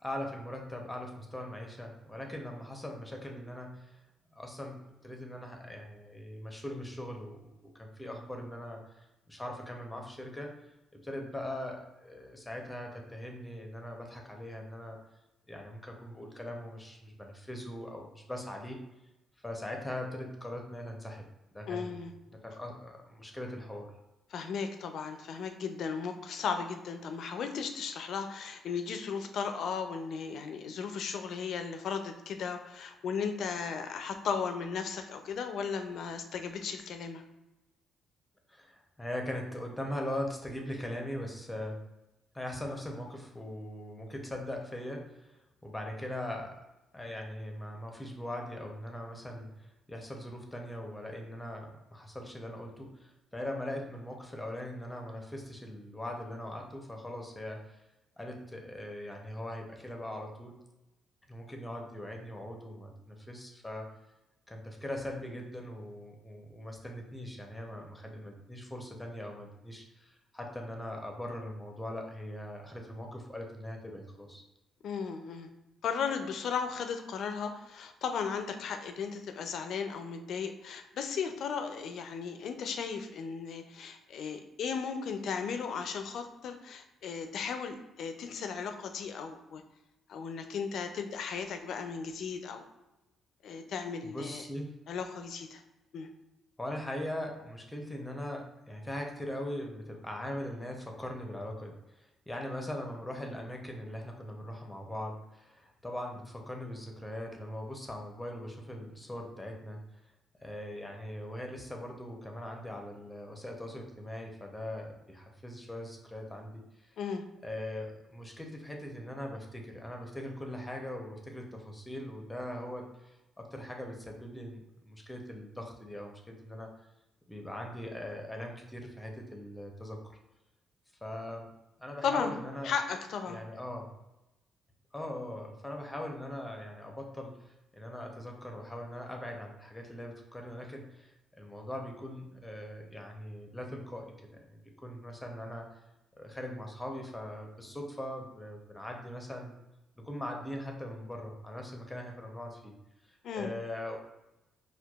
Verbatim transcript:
أعلى في المرتب، أعلى في مستوى المعيشة، ولكن لمّا حصل مشاكل إن أنا أصلًا ابتديت إن أنا ه يعني يمشّوني من الشغل، و وكان في أخبار إن أنا مش هاعرف أكمّل معاهم في الشركة، ابتدت بقى آآ ساعتها تتهمني إن أنا باضحك عليها، إن أنا يعني ممكن أكون باقول كلام ومش مش بانفّذه أو مش باسعى ليه، فساعتها ابتدت قررت إن هي تنسحب. ده كان إمم. ده كان أ مشكلة الحوار. فاهماك طبعًا، فاهماك جدًا، وموقف صعب جدًا. طب ما حاولتش تشرح لها إن دي ظروف طارئة، وإن يعني ظروف الشغل هي اللي فرضت كده، وإن أنت هتطوّر من نفسك أو كده، والّا ما استجابتش لكلامك؟ هي كانت قدّامها اللي هو تستجيب لكلامي، بس هيحصل نفس الموقف وممكن تصدّق فيّا، وبعد كده يعني ما ما أوفيش بوعدي، أو إن أنا مثلًا يحصل ظروف تانية وألاقي إن أنا ما حصلش اللي أنا قُلته. فهي لمّا لقت من الموقف الأولاني إن أنا ما نفّذتش الوعد اللي أنا وعدته، فخلاص هي قالت آآ يعني هو هيبقى كده بقى على طول، وممكن يقعد يوعدني وعود وما تتنفّذش. فكان تفكيرها سلبي جدًا، و و وما استنّتنيش، يعني هي ما ما خد ما ادّتنيش فرصة تانية، أو ما ادّتنيش حتى إن أنا أبرر الموضوع. لأ، هي أخدت الموقف وقالت إن هي هتبعد خلاص. إمم، إمم. قرّرت بسرعة وخدت قرارها. طبعًا عندك حق إن أنت تبقى زعلان أو متضايق، بس يا ترى يعني أنت شايف إن آآ إيه ممكن تعمله عشان خاطر آآ تحاول آآ تنسى العلاقة دي، أو أو إنك أنت تبدأ حياتك بقى من جديد، أو آآ تعمل آه، بُصّي، علاقة جديدة؟ إمم. هو أنا الحقيقة مشكلتي إن أنا يعني في حاجات كتير أوي بتبقى عامل إن هي تفكّرني بالعلاقة دي. يعني مثلًا لمّا بنروح الأماكن اللي إحنا كنا بنروحها مع بعض، طبعًا بتفكّرني بالذكريات. لمّا بابُص على الموبايل وباشوف الصور بتاعتنا، آآ يعني وهي لسه برضه كمان عندي على ال وسائل التواصل الاجتماعي، فده بيحفّز شوية الذكريات عندي. إمم. آآ مشكلتي في حتّة إن أنا بافتكر، أنا بافتكر كل حاجة وبافتكر التفاصيل، وده هو ال أكتر حاجة بتسبب لي مشكلة الضغط دي، أو مشكلة إن أنا بيبقى عندي آآ آلام كتير في حتّة التذكُّر. فأنا باحاول طبعًا، إن أنا حقك طبعًا. يعني آه، آه، آه، فأنا باحاول إن أنا يعني أبطّل إن أنا أتذكّر، وأحاول إن أنا أبعد عن الحاجات اللي هي بتفكّرني، ولكن الموضوع بيكون آآ يعني لا تلقائي كده. يعني بيكون مثلًا أنا خارج مع أصحابي، فبالصدفة ب بنعدّي مثلًا، نكون معدّيين حتى من برّه على نفس المكان اللي إحنا كنا بنقعد فيه. إمم. آآ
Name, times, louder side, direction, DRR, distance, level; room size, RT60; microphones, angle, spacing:
voice 1, 0.0-4.0 4.3-7.5 7.8-10.5 10.9-15.0 15.5-18.8 19.4-21.3 21.5-22.0 22.3-23.9 38.5-41.8 42.3-46.6 46.9-57.8 58.2-60.6 61.3-63.9 64.5-74.4 94.0-94.7 96.6-109.8 110.4-117.0 117.4-126.7 127.3-130.2 131.0-131.5 131.8-132.7 133.3-133.9 134.9-141.1 141.4-145.7 146.2-149.6 150.0-152.8 153.1-154.0, left 1 dB, 10° left, 2 dB, 0.6 m, -41 dB
voice 2, 21.7-22.1 24.3-37.2 74.8-75.5 75.8-89.6 90.1-92.7 93.4-94.4 94.9-95.6 95.9-96.1 117.0-117.2 132.0-132.3 132.6-133.4 153.2-153.5, left 6 dB, 70° left, 6 dB, 0.4 m, -36 dB
4.4 x 2.2 x 2.3 m, 0.98 s
cardioid pair, 90°, 0 cm